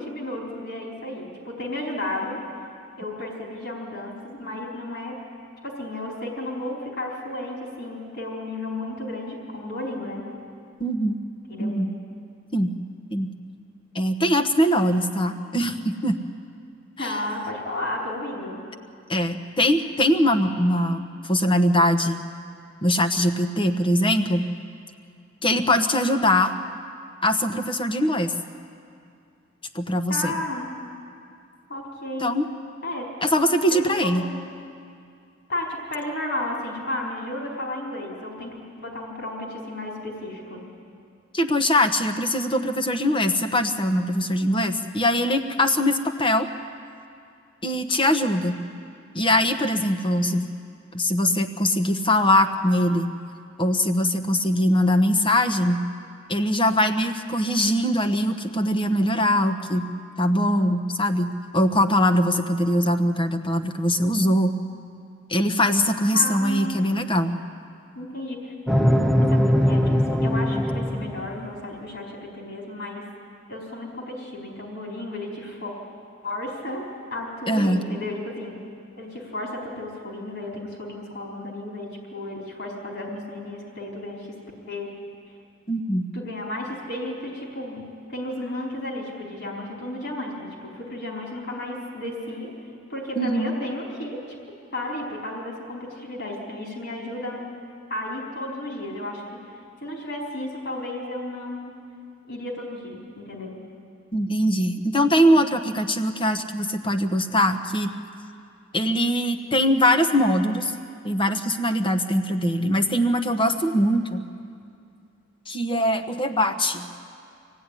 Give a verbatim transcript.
vinte minutos e é isso aí. Tipo, tem me ajudado. Eu percebi já mudanças, mas não é... Tipo assim, eu sei que eu não vou ficar fluente, assim, ter um nível muito grande com Duolingo, né? Uhum. Entendeu? Sim, sim. É, tem apps melhores, tá? Ah, pode falar, tô ouvindo. É, tem, tem uma, uma funcionalidade no chat G P T, por exemplo, que ele pode te ajudar a ser um professor de inglês. Tipo, pra você. Ah, ok. Então, é, é só você pedir pra ele. Tá, tipo, pede normal, assim, tipo, ah, me ajuda a falar inglês. Eu tenho que botar um prompt, assim, mais específico. Tipo, chat, eu preciso de um professor de inglês. Você pode ser o meu professor de inglês? E aí ele assume esse papel e te ajuda. E aí, por exemplo, se, se você conseguir falar com ele, ou se você conseguir mandar mensagem, ele já vai meio que corrigindo ali o que poderia melhorar, o que tá bom, sabe? Ou qual palavra você poderia usar no lugar da palavra que você usou. Ele faz essa correção aí, que é bem legal. Entendi. Eu acho que vai ser melhor usar o chat G P T mesmo, mas eu sou muito competitiva, então o Duolingo, ele te força a tudo, uhum. Entendeu? Tipo assim, ele te força a ter os foguinhos, aí eu tenho os foguinhos com a mandarina, aí tipo, ele te força a fazer as misturinhas que daí tu ganha X P. Uhum. Tu ganha mais X P e tu, tipo, tem os ranks ali, tipo, de diamante, eu tô no diamante, né? Tipo, eu fui pro diamante e nunca mais desci, porque pra uhum. mim eu tenho que, tipo, estar ali por causa dessa competitividade. Então isso me ajuda a ir todos os dias. Eu acho que se não tivesse isso, talvez eu não iria todo dia, entendeu? Entendi. Então tem um outro aplicativo que eu acho que você pode gostar, que ele tem vários módulos, tem várias funcionalidades dentro dele, mas tem uma que eu gosto muito, que é o Debate.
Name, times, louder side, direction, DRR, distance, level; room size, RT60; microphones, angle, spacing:
voice 1, 0.0-2.4 3.0-5.2 5.6-10.4 11.5-11.8 17.0-18.6 30.1-30.7 31.7-32.4 32.8-33.1 33.8-34.5 35.5-40.6 66.1-66.8 67.9-68.5 68.9-73.1 73.5-75.7 76.2-78.6 79.0-84.4 84.7-84.9 86.1-92.5 92.9-94.4 94.7-97.4 97.9-99.2 99.8-101.7 102.3-103.6, left 1 dB, 65° left, -2 dB, 4.4 m, -33 dB
voice 2, 10.8-11.2 11.6-11.9 12.5-12.7 13.1-13.3 13.9-16.2 17.0-17.2 19.1-22.2 22.8-24.5 25.4-26.5 27.2-28.3 29.7-30.3 32.2-32.5 33.2-34.2 41.3-46.5 47.6-48.6 49.1-50.5 50.9-53.1 53.6-55.8 56.3-59.9 60.2-64.5 65.3-67.4 77.5-77.8 85.7-86.1 93.2-93.5 104.1-107.9 108.7-110.7 111.0-114.3 115.5-116.9, left 1 dB, 25° left, 7 dB, 1.2 m, -22 dB
sound 1, 68.7-71.4, equal, ahead, 0.9 m, -21 dB
25.5 x 16.5 x 10.0 m, 2.3 s
head